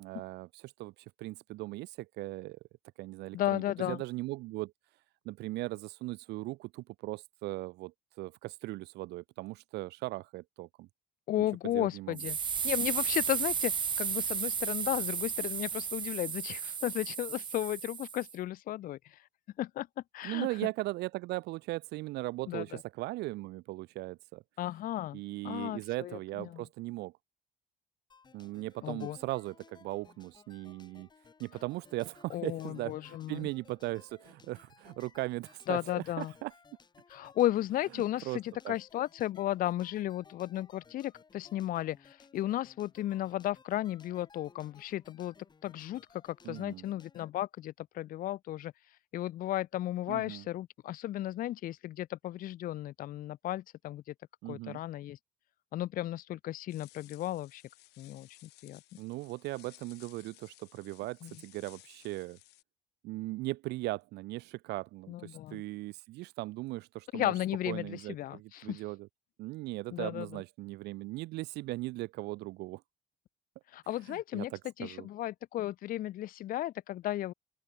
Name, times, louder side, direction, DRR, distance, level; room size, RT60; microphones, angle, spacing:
voice 1, 0.0-2.6 3.0-3.6 3.9-4.7 5.3-10.9 11.7-12.2 20.2-24.4 25.1-27.1 28.3-31.1 31.4-35.8 36.2-36.5 38.3-38.4 38.6-38.7 46.4-46.8 50.1-50.4 54.4-54.8 59.0-62.4 63.0-67.3 67.7-69.0 69.4-72.8 74.1-75.1, right 19 dB, 80° right, 0.6 m, -38 dB
voice 2, 3.3-4.0 11.3-12.4 12.6-13.7 14.0-19.3 19.6-19.9 20.1-20.5 22.5-22.8 24.6-26.6 28.8-29.2 32.3-33.5 35.7-36.3 37.1-45.3 45.6-48.7 49.1-54.1 54.5-55.2 55.7-57.6 58.0-59.0 61.2-61.3 65.1-65.6 67.1-68.8 69.9-70.4 73.7-74.5 74.8-77.3, left 13 dB, 55° left, 0.5 m, -34 dB
sound 1, 12.2-18.3, right 7 dB, 30° right, 0.4 m, -34 dB
sound 2, 28.1-47.3, left 5 dB, 25° left, 1.6 m, -60 dB
sound 3, 56.7-62.6, left 19 dB, 85° left, 1.3 m, -59 dB
open air
cardioid pair, 110°, 17 cm